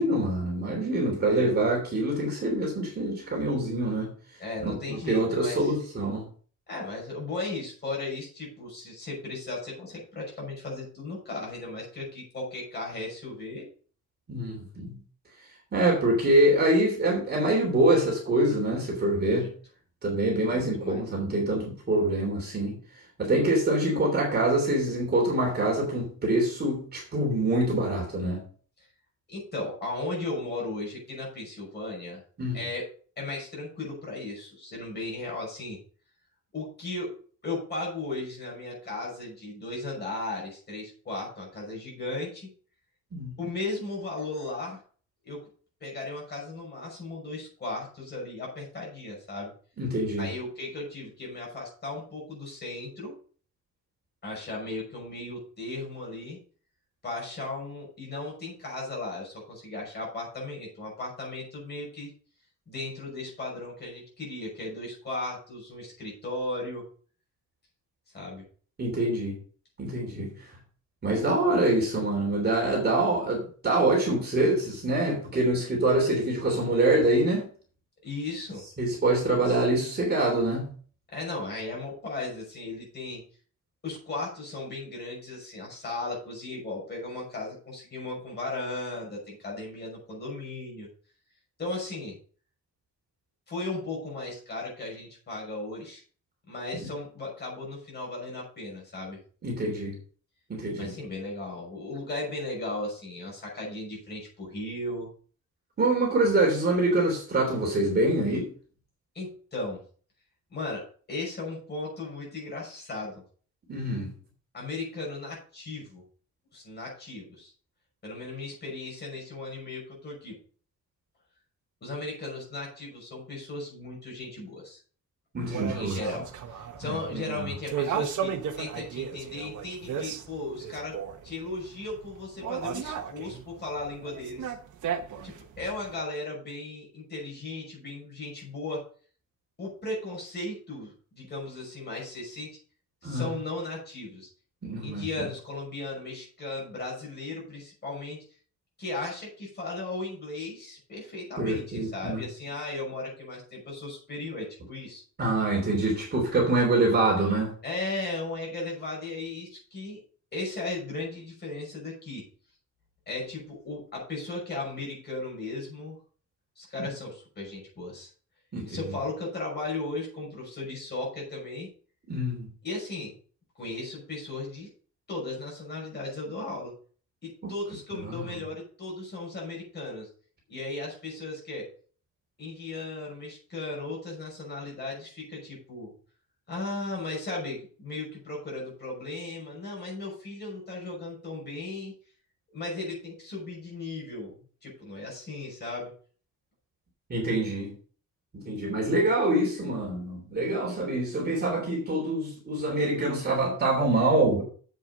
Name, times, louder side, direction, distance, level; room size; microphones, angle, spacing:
voice 1, 0.0-4.1 4.6-6.2 14.3-15.0 15.7-19.5 20.0-22.8 23.2-28.4 32.4-32.6 43.1-43.3 49.8-50.3 68.8-69.4 69.8-70.3 71.0-77.4 78.8-80.7 99.4-100.0 100.5-100.9 105.8-108.5 113.7-114.1 125.3-126.0 126.8-127.5 143.0-143.3 144.6-145.0 151.4-152.2 155.2-157.5 168.5-168.8 172.1-172.5 177.4-177.5 178.0-178.2 197.1-197.7 198.3-204.4, right 1 dB, 35° right, 3.2 m, -25 dB
voice 2, 4.4-5.7 6.7-13.7 19.1-19.5 20.4-21.0 28.8-28.9 29.3-32.2 32.5-35.8 36.5-37.1 37.4-42.5 43.4-44.8 45.2-45.5 45.8-49.5 50.2-53.2 54.2-56.4 57.0-62.1 62.7-66.9 68.1-68.5 76.5-76.7 78.0-78.6 79.4-79.6 81.1-83.2 83.8-90.9 91.6-92.2 93.5-96.0 96.5-99.2 100.8-105.1 106.2-106.3 109.1-109.8 110.5-113.2 114.5-116.0 116.5-117.5 118.0-120.4 121.8-124.8 125.7-134.5 135.2-138.9 139.6-142.6 143.0-144.3 144.8-148.2 148.8-155.0 157.6-160.0 160.3-162.3 163.1-166.0 166.6-168.1 168.6-171.7 172.6-173.2 173.6-174.7 175.1-176.8 177.2-180.1 180.5-181.7 182.4-185.9 186.5-191.9 192.5-195.9, left 2 dB, 35° left, 5.9 m, -36 dB
sound 1, 125.4-136.0, right 8 dB, 80° right, 1.3 m, -35 dB
7.9 x 7.7 x 5.3 m
wide cardioid pair, 175°, 30 cm